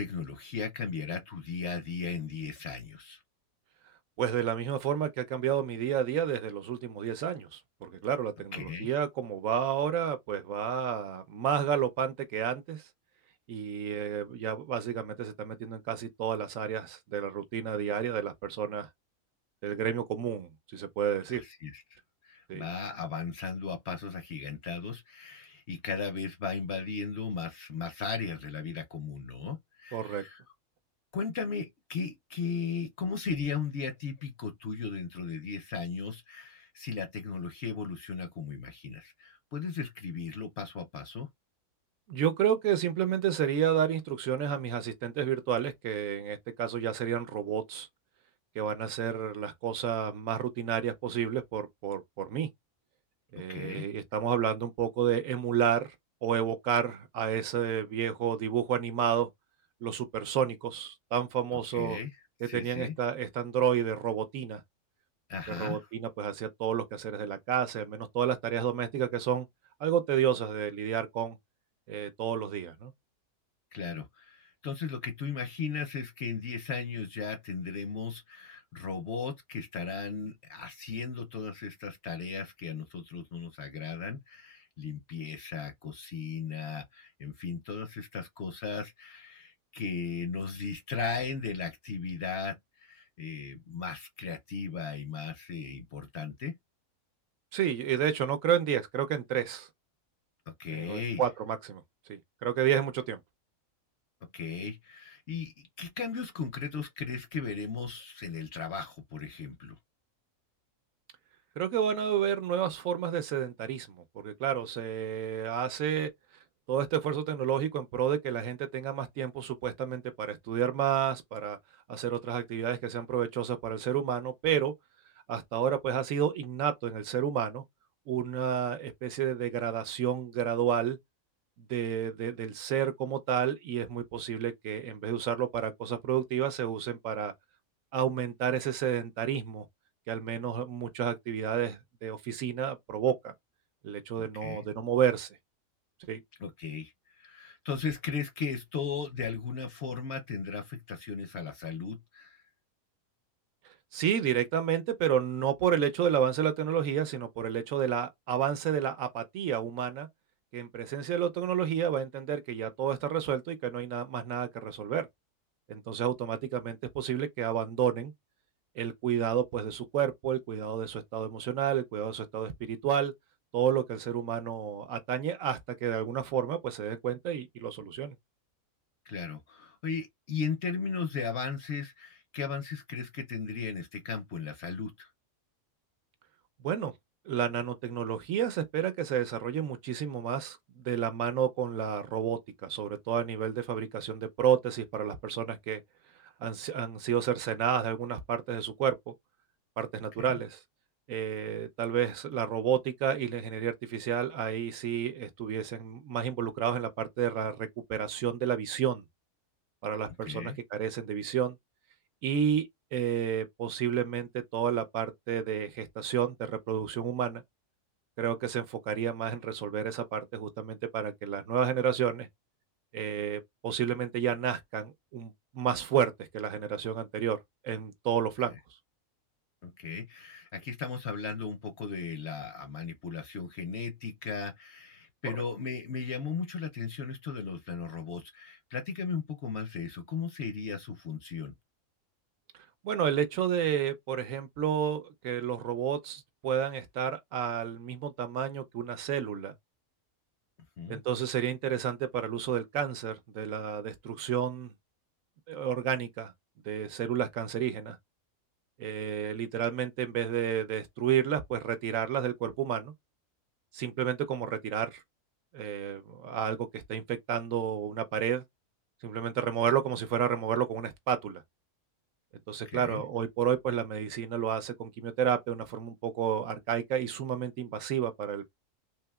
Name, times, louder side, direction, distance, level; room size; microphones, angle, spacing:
voice 1, 0.0-3.2 8.5-8.9 21.3-22.0 22.2-30.4 31.1-41.3 53.4-53.9 61.7-62.1 62.4-62.9 65.3-65.9 73.7-96.6 100.6-101.2 104.3-109.7 144.2-144.6 146.4-152.4 179.1-185.1 200.2-200.4 210.2-210.6 229.6-241.5 250.8-251.0 272.7-273.0, left 5 dB, 60° left, 0.7 m, -36 dB
voice 2, 4.2-12.8 13.5-18.9 19.6-21.4 22.5-22.7 29.9-30.2 42.1-47.9 48.6-52.5 53.3-55.9 56.2-59.3 59.8-62.0 62.4-64.6 65.6-69.5 69.8-71.4 71.9-72.9 97.5-99.7 100.7-101.8 102.1-103.2 111.6-113.9 114.2-116.1 116.7-121.6 121.9-124.7 125.3-127.6 128.1-131.0 131.7-137.3 137.9-139.7 140.1-143.3 143.8-145.3 146.1-146.2 153.9-160.1 160.5-165.1 165.7-168.1 168.8-173.1 173.5-178.1 186.6-186.9 187.3-195.8 196.4-199.1 199.8-200.6 201.1-209.0 209.8-211.5 212.2-212.6 212.9-217.4 218.2-222.3 222.9-227.4 227.6-228.5 242.8-249.5 250.9-254.7 255.5-256.3 256.7-258.0 258.8-262.9 263.7-265.0 265.5-268.4 269.0-271.4 272.5-278.5, right 9 dB, 70° right, 0.9 m, -30 dB
3.4 x 2.8 x 2.2 m
omnidirectional pair, 1.6 m